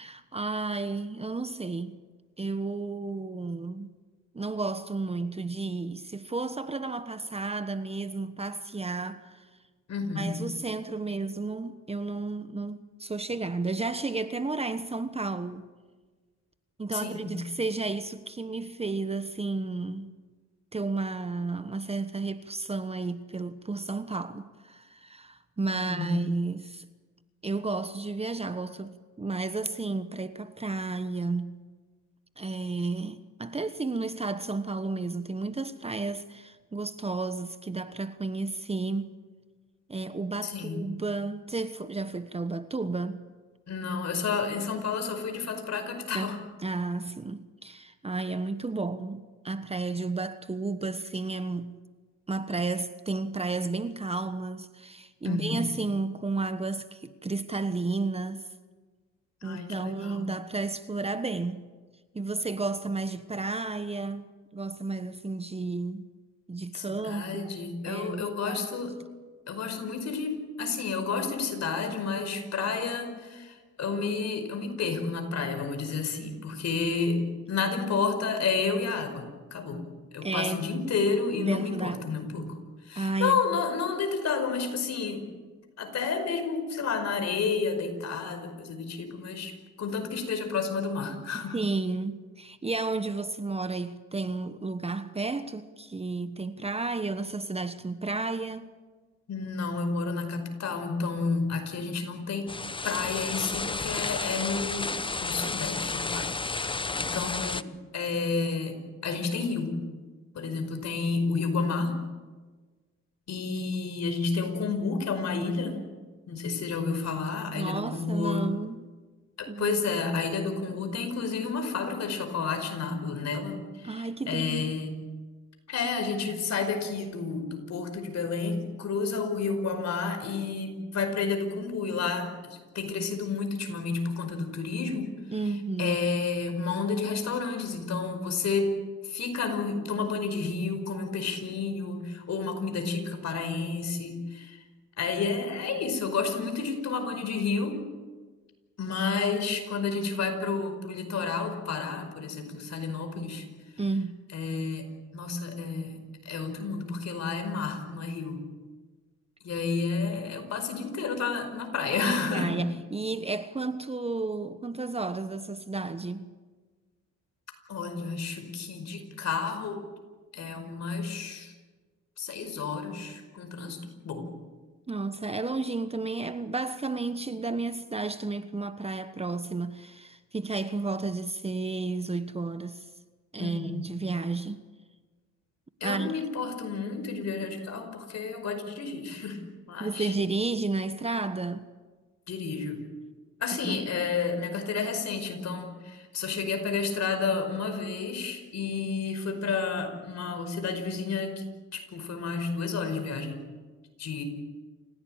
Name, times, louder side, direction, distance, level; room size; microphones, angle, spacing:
voice 1, 0.0-2.0 2.4-3.9 4.3-9.5 10.2-15.7 16.8-20.1 20.7-26.8 27.4-31.6 32.4-39.2 39.9-43.2 46.1-51.8 52.3-58.5 59.4-61.7 62.1-66.1 66.5-67.5 67.8-68.8 80.2-80.6 81.4-82.2 82.9-83.6 91.3-98.7 117.5-118.9 119.5-119.7 123.8-124.8 135.3-136.0 153.8-154.2 162.0-166.3 174.9-182.9 183.3-184.6 185.8-186.2 189.8-191.7 193.6-193.8, right 3 dB, 20° right, 1.2 m, -32 dB
voice 2, 9.9-10.4 16.9-17.4 25.7-26.2 40.4-40.9 43.7-46.4 55.2-55.6 59.4-60.3 66.7-68.9 69.5-79.2 79.5-79.8 80.1-82.6 82.8-85.3 85.8-89.5 89.8-91.6 99.3-102.5 102.8-107.7 107.9-109.7 110.3-111.9 113.3-115.8 116.3-118.5 119.4-124.9 125.7-135.1 135.8-138.7 139.0-144.6 145.0-147.8 148.8-153.5 154.3-154.9 155.1-158.4 159.4-162.6 167.7-169.8 170.3-171.5 172.2-174.3 183.4-183.9 185.8-189.4 189.7-190.1 192.3-192.8 193.4-203.4 204.0-204.2, left 5 dB, 60° left, 5.2 m, -31 dB
sound 1, 102.5-107.6, left 3 dB, 15° left, 0.8 m, -32 dB
28.5 x 16.0 x 8.9 m
cardioid pair, 90°, 30 cm